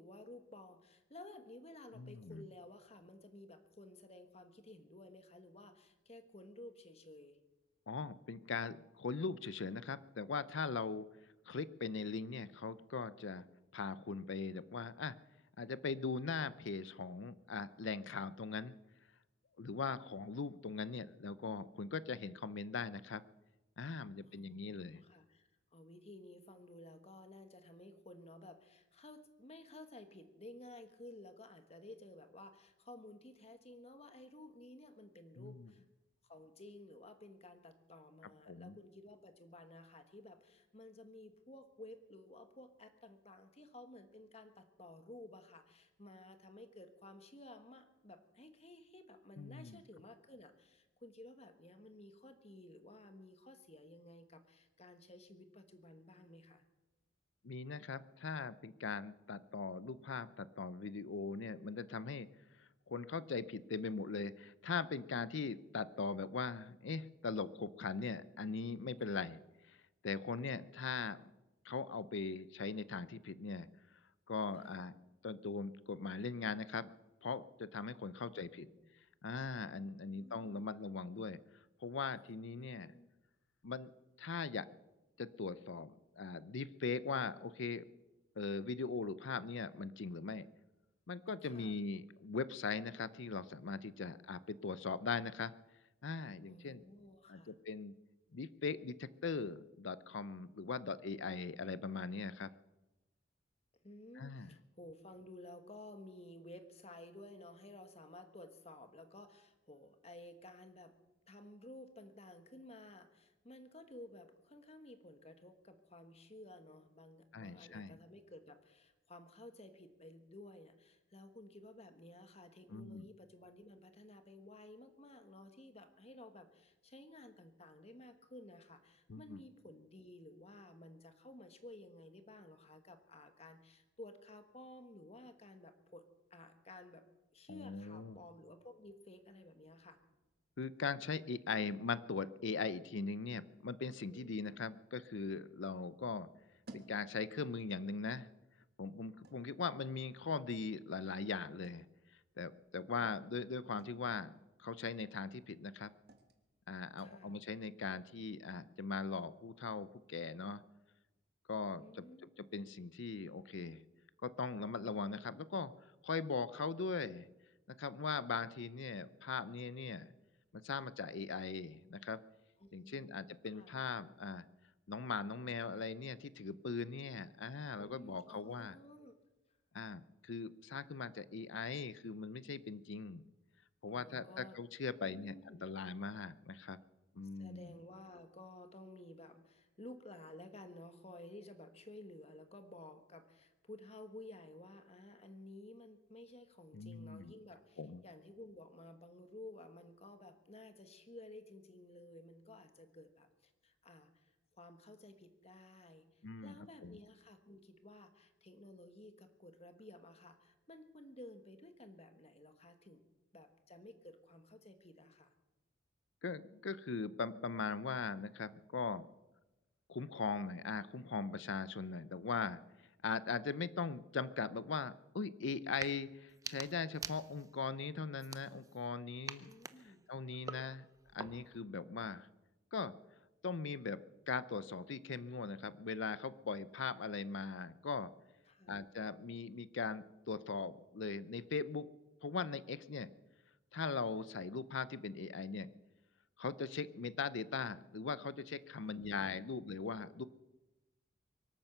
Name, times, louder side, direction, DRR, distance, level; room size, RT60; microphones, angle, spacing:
voice 1, 0.0-7.4 20.0-20.2 24.2-35.8 36.3-56.6 69.0-69.4 74.5-74.8 78.2-78.9 80.1-80.7 82.6-83.1 91.4-91.8 96.5-97.5 103.8-111.0 111.3-137.1 137.3-140.0 144.1-144.5 153.0-153.8 157.0-157.4 161.7-162.3 172.6-173.3 173.5-173.7 177.8-179.1 183.9-184.6 185.0-185.7 187.4-213.0 213.3-215.3 229.4-230.0 238.5-238.8 248.8-249.6, left 1 dB, 35° left, 9 dB, 1.3 m, -55 dB
voice 2, 1.9-2.4 7.9-11.1 11.5-13.5 13.7-15.1 15.6-18.7 19.6-23.2 23.8-25.0 35.4-35.7 38.5-38.8 49.4-49.8 57.4-62.3 62.9-69.4 70.0-71.2 71.6-73.7 74.3-75.0 75.2-76.9 77.2-78.7 79.2-81.4 81.8-82.9 83.6-83.9 84.2-84.7 85.2-87.8 88.4-90.5 91.1-95.5 96.0-96.8 97.3-97.9 98.3-102.5 104.2-104.5 117.3-118.0 122.7-123.1 129.1-129.4 137.5-138.2 140.6-146.3 146.7-148.3 148.8-151.9 152.4-154.4 154.6-155.9 156.7-160.6 161.5-162.0 162.4-163.8 164.2-165.7 166.0-167.3 167.8-170.1 170.5-172.2 172.7-174.4 174.9-178.8 179.7-183.2 183.8-185.3 185.6-186.8 187.1-187.7 196.7-197.4 197.8-198.0 206.2-207.0 216.2-219.1 219.9-222.6 223.0-229.5 230.1-230.9 231.1-232.3 232.7-232.9 233.4-234.0 234.3-238.1 238.7-241.9 242.2-243.1 243.7-245.7 246.4-250.2, left 5 dB, 75° left, 18 dB, 0.6 m, -40 dB
sound 1, 139.1-158.7, right 2 dB, 55° right, 1.5 m, -66 dB
Knuckles Cracking, 225.7-226.0 226.3-227.6 228.2-228.9 229.3-231.6, right 4 dB, 15° right, 0.5 m, -47 dB
23.5 x 8.8 x 6.7 m, 1.0 s
head